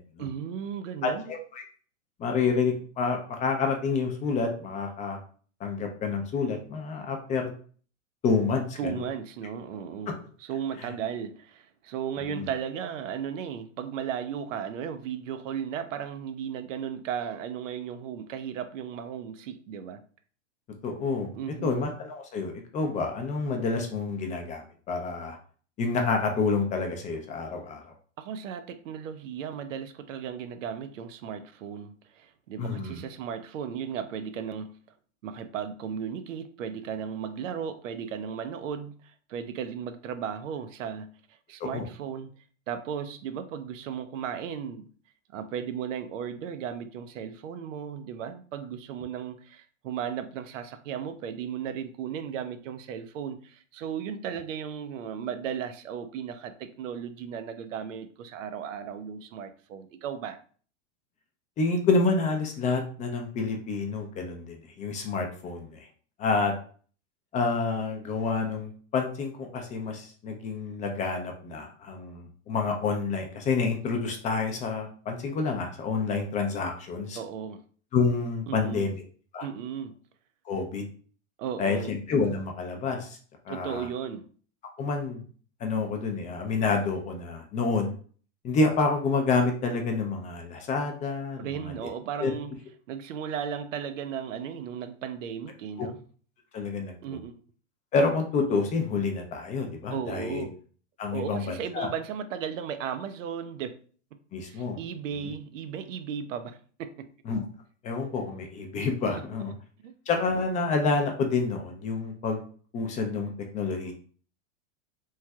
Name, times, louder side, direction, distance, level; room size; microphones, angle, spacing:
voice 1, 0.2-1.3 8.8-20.0 21.3-21.8 28.2-34.8 35.2-41.1 41.5-42.3 42.7-44.9 45.3-60.4 77.2-77.6 78.5-78.9 79.4-79.9 81.4-81.9 83.5-84.3 91.4-92.6 92.9-96.0 97.0-97.3 99.9-100.5 101.1-103.8 104.5-107.1 109.8-110.0, right 8 dB, 90° right, 0.5 m, -35 dB
voice 2, 1.0-1.6 2.2-5.2 5.6-7.5 8.2-9.0 12.2-12.5 20.8-21.3 21.6-25.4 25.8-27.9 32.6-33.0 41.6-41.8 61.6-65.9 66.2-66.5 67.3-77.2 77.9-79.0 79.3-79.5 80.5-80.9 81.6-83.2 83.5-83.9 84.8-85.2 85.6-87.9 88.4-91.7 92.2-92.3 95.8-95.9 96.5-97.2 97.9-100.4 101.0-101.9 104.3-104.8 105.2-105.3 107.3-107.4 107.8-109.5 110.1-112.4 112.7-113.9, left 4 dB, 20° left, 0.4 m, -28 dB
3.1 x 2.6 x 2.2 m
hypercardioid pair, 125°, 37 cm